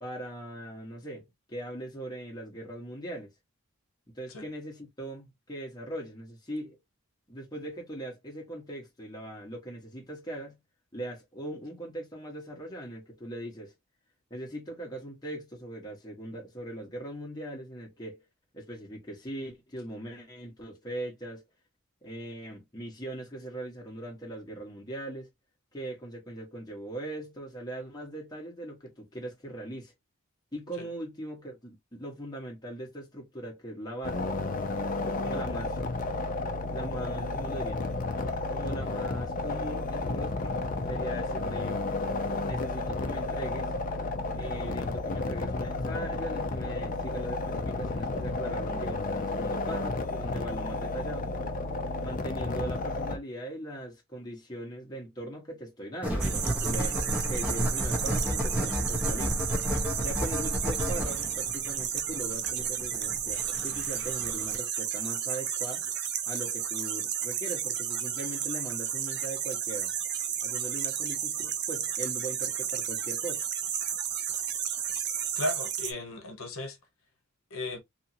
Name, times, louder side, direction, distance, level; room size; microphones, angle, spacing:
voice 1, 0.0-3.3 4.1-6.8 7.3-10.6 10.9-13.7 14.3-18.2 18.5-21.4 22.0-25.3 25.7-29.9 30.5-34.4 35.0-35.8 36.7-37.8 38.5-40.6 40.9-41.8 42.4-43.7 44.3-51.3 52.0-59.4 60.0-65.8 66.3-69.9 70.4-73.4, right 1 dB, 20° left, 1.0 m, -40 dB
sound 1, 34.0-53.2, left 2 dB, 40° left, 0.5 m, -32 dB
sound 2, 56.0-64.6, equal, 5° right, 0.8 m, -31 dB
sound 3, 56.2-75.9, right 9 dB, 50° right, 0.5 m, -32 dB
voice 2, 75.4-76.8 77.5-77.8, left 1 dB, 65° left, 0.8 m, -35 dB
2.9 x 2.6 x 2.6 m
head